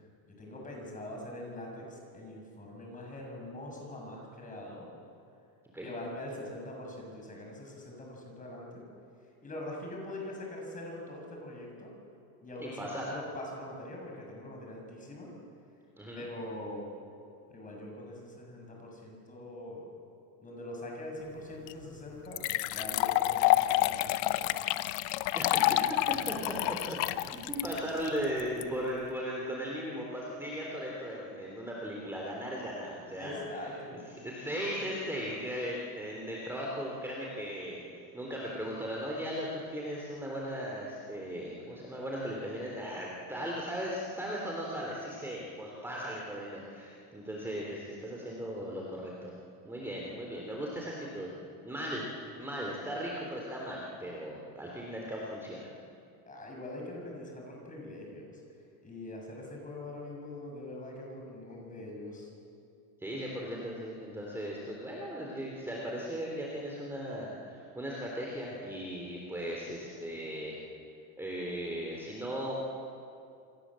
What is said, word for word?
Yo tengo pensado hacer en látex el informe más hermoso jamás creado, Ok. llevarme al sesenta por ciento y sacar ese sesenta por ciento adelante. Y la verdad es que yo podría sacar cero en todo este proyecto y aún Y así no pasar. paso la materia porque tengo una materia altísima, Ujú. pero igual yo con ese sesenta por ciento, donde lo saque al cien por ciento ese sesenta, ya Pasarle por el, por el, con el mínimo paso. Diría Toretto en, en una película, ganar es ganar. O sea, exacto. seis es seis. En el trabajo, créeme que nunca me preguntaron, oye, Alan, tú tienes una buena, este, ¿cómo se llama? Buenas calificaciones. Ah, tal, ¿sabes, sabes o no sabes? Sí sé, pues pásale corriendo. Entonces, estás haciendo lo correcto. Muy bien, muy bien. Me gusta esa actitud. Mal, mal. Está rico, pero está mal. Pero al fin y al cabo funciona. Ah, igual hay que organizar los privilegios y hacer ese juego ahora mismo de verdad que no, no es de ellos. Sí, cien por ciento sí. Entonces, pues bueno, y- si al parecer ya tienes una, una estrategia y pues este, eh, si no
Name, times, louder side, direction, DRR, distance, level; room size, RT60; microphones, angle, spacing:
voice 1, 0.4-4.9 5.8-8.9 9.4-11.9 12.4-15.3 16.1-16.8 17.5-19.9 20.4-24.5 26.3-26.8 33.2-34.3 56.3-58.3 58.8-62.3, left 1 dB, 15° left, 0 dB, 7.2 m, -43 dB
voice 2, 12.6-13.1 16.0-16.3 25.3-25.8 26.1-26.3 26.9-49.4 49.6-51.3 51.6-52.0 52.4-55.7 63.0-70.6 71.2-72.5, equal, 5° right, -3 dB, 3.5 m, -37 dB
sound 1, 21.7-21.8 22.3-28.6, left 16 dB, 55° left, 0.9 m, -28 dB
28.0 x 27.0 x 7.7 m, 2.5 s
supercardioid pair, 155°, 48 cm